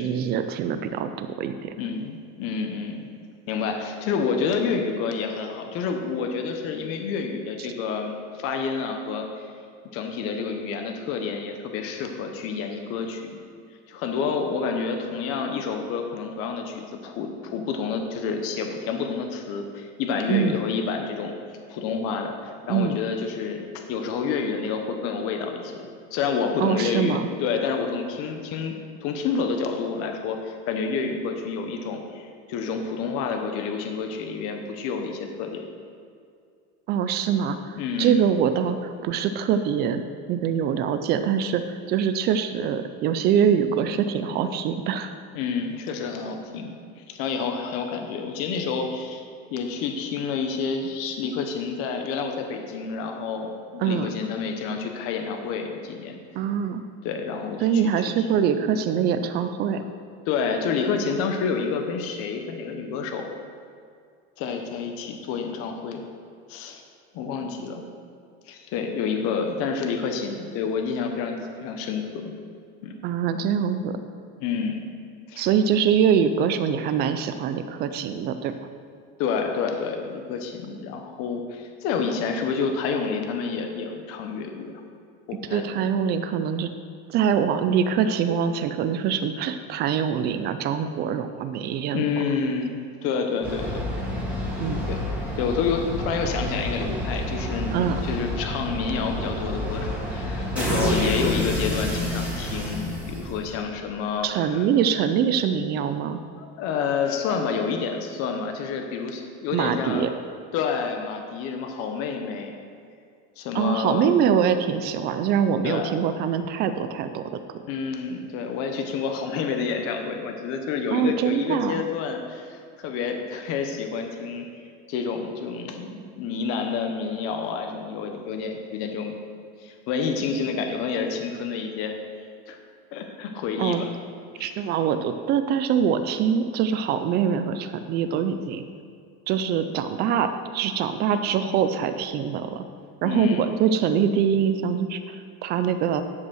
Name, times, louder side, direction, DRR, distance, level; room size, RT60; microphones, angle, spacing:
voice 1, 0.0-1.7 20.3-20.6 22.7-23.0 26.6-27.3 36.9-37.6 38.0-40.0 40.3-45.1 53.8-54.2 56.4-56.8 57.6-59.8 73.0-73.9 75.4-78.5 85.5-86.7 87.1-92.0 94.6-94.9 97.7-98.0 100.7-101.1 104.2-106.2 109.5-110.1 113.5-117.4 120.9-121.8 133.6-133.8 134.4-138.7 139.3-142.7 143.0-146.0, right 8 dB, 35° right, 10 dB, 0.4 m, -24 dB
voice 2, 1.8-3.1 3.5-9.5 9.9-13.4 13.9-21.3 21.7-35.7 37.8-38.2 45.3-46.7 47.1-49.2 49.5-56.2 57.0-58.4 60.3-63.3 64.4-66.0 66.5-66.8 67.1-67.9 68.5-72.3 72.8-72.9 74.4-74.8 75.3-75.5 79.2-84.8 85.3-85.9 91.9-94.0 94.3-94.4 94.9-95.0 95.4-104.6 106.4-110.1 110.5-112.6 113.4-114.3 115.6-116.0 117.7-124.4 124.9-129.2 129.6-132.0 132.5-132.6 132.9-133.9 134.4-134.6 141.1-141.4 143.0-143.5, left 5 dB, 45° left, 4 dB, 1.0 m, -29 dB
sound 1, 93.4-103.7, left 1 dB, 5° right, 1.9 m, -29 dB
11.0 x 5.4 x 6.3 m, 2.3 s
cardioid pair, 170°, 31 cm